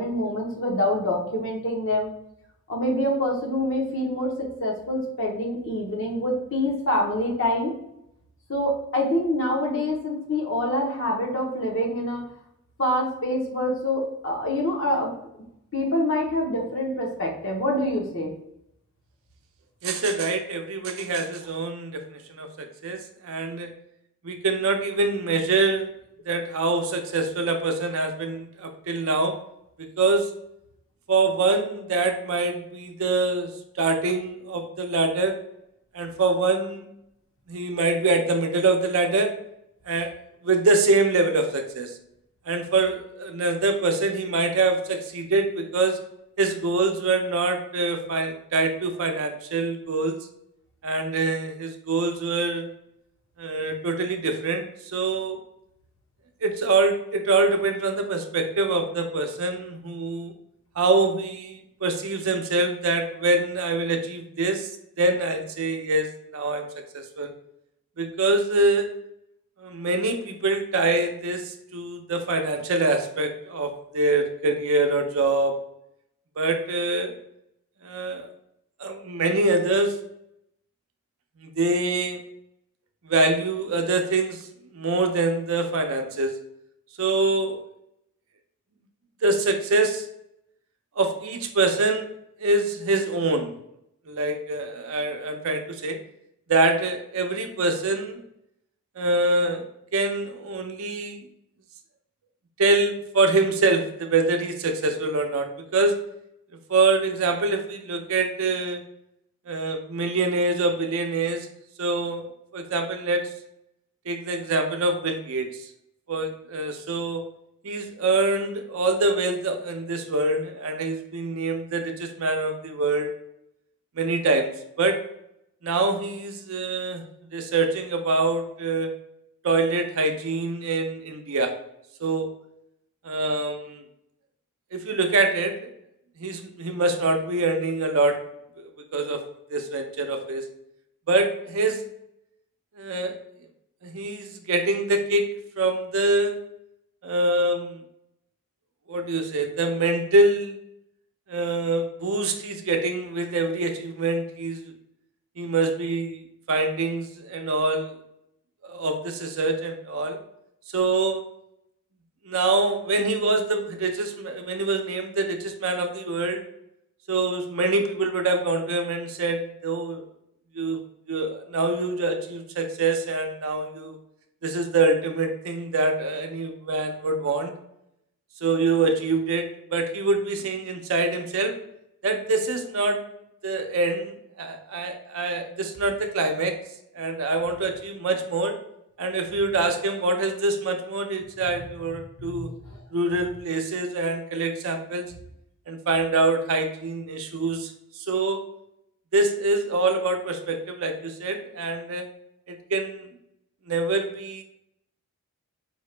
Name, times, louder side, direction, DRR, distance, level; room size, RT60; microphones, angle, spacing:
voice 1, 0.0-2.1 2.7-7.7 8.5-12.2 12.8-15.1 15.7-18.3 191.6-191.7 192.2-192.4 192.7-192.8, left 1 dB, 55° left, 0 dB, 0.9 m, -26 dB
voice 2, 19.8-23.0 23.2-23.7 24.2-25.9 26.3-29.3 29.8-30.3 31.1-33.5 33.8-35.4 35.9-36.9 37.5-39.3 39.9-40.1 40.4-41.9 42.5-46.0 46.4-50.2 50.8-52.7 53.4-55.4 56.4-60.3 60.8-64.7 65.0-67.3 68.0-68.9 69.6-75.6 76.4-77.1 77.8-78.3 78.8-79.9 81.4-82.2 83.0-84.4 84.7-86.3 87.0-87.6 89.2-90.0 91.0-92.1 92.4-93.5 94.1-96.0 96.5-98.2 99.0-99.6 99.9-101.2 102.6-106.0 106.7-108.8 109.5-111.5 111.8-112.3 112.5-113.3 114.1-115.5 116.1-117.2 117.6-123.1 124.0-124.5 124.8-125.0 125.6-127.0 127.3-128.9 129.4-131.5 132.0-132.3 133.0-133.8 134.7-135.5 136.2-138.2 138.6-139.2 139.5-140.4 141.1-141.8 142.8-143.1 143.8-145.3 145.6-146.4 147.0-147.8 148.9-150.5 151.3-154.7 155.4-156.2 156.5-157.9 158.6-160.2 160.7-161.2 162.3-166.4 167.1-170.1 170.6-170.8 171.1-174.0 174.4-177.5 178.4-181.6 182.0-183.0 183.4-186.6 186.9-188.6 189.0-192.5 192.9-195.2 195.7-197.7 198.1-198.4 199.1-202.1 202.5-203.1 203.7-204.4, right 2 dB, 70° right, 5 dB, 0.6 m, -24 dB
4.5 x 2.8 x 3.3 m, 0.78 s
head